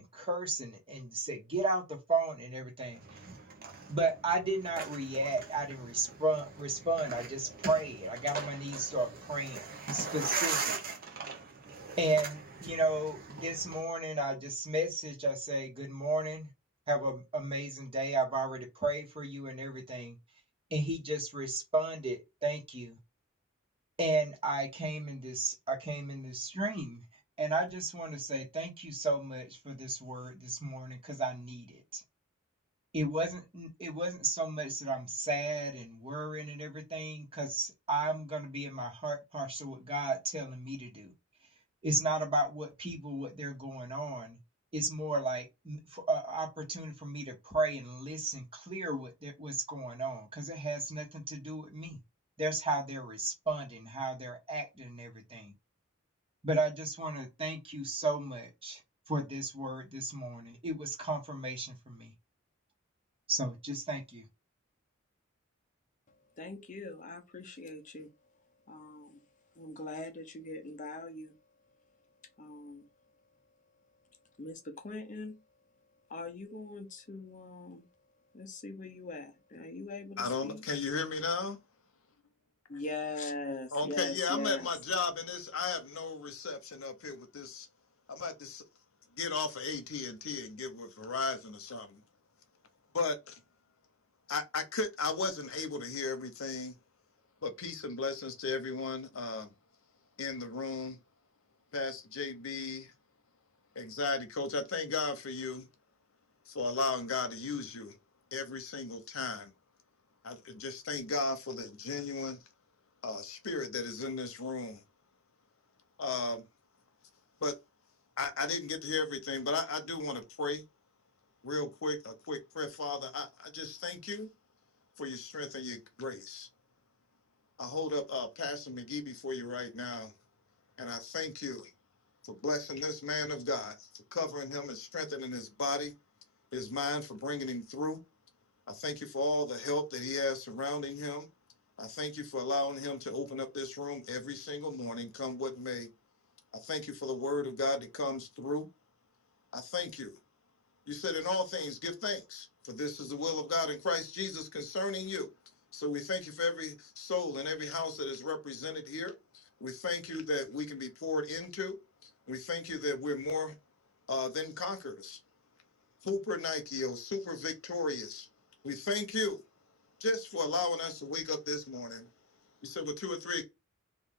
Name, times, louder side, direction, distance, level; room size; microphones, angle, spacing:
voice 1, 0.0-3.0 3.9-10.8 12.0-16.5 16.9-20.2 20.7-23.0 24.0-27.0 27.4-32.0 32.9-41.1 41.8-44.4 44.7-52.0 52.4-55.5 56.4-58.8 59.1-62.1 63.3-64.2, right 2 dB, 25° right, 1.2 m, -34 dB
sound 1, 2.9-13.8, right 5 dB, 45° right, 0.8 m, -40 dB
voice 2, 66.4-68.1 68.7-69.2 69.6-71.3 72.4-72.8 74.4-75.4 76.1-77.9 78.3-80.6 82.7-84.7, left 2 dB, 40° left, 0.7 m, -41 dB
voice 3, 80.2-81.6 83.7-87.7 88.1-88.6 89.2-92.0 92.9-93.4 94.3-96.8 97.4-99.5 100.2-101.0 101.7-102.9 103.8-105.7 106.5-108.0 108.3-109.5 110.2-112.4 113.0-114.8 116.0-116.5 117.4-117.5 118.2-120.6 121.4-124.3 125.0-126.5 127.6-130.1 130.8-131.7 132.2-135.9 136.5-138.0 138.7-141.3 141.8-145.9 146.5-148.7 149.5-150.2 150.9-155.3 155.7-161.8 162.0-163.5 164.1-165.2 166.0-168.3 168.6-169.4 170.0-172.1 172.6-173.4, left 3 dB, 90° left, 0.8 m, -35 dB
3.1 x 2.6 x 3.7 m
head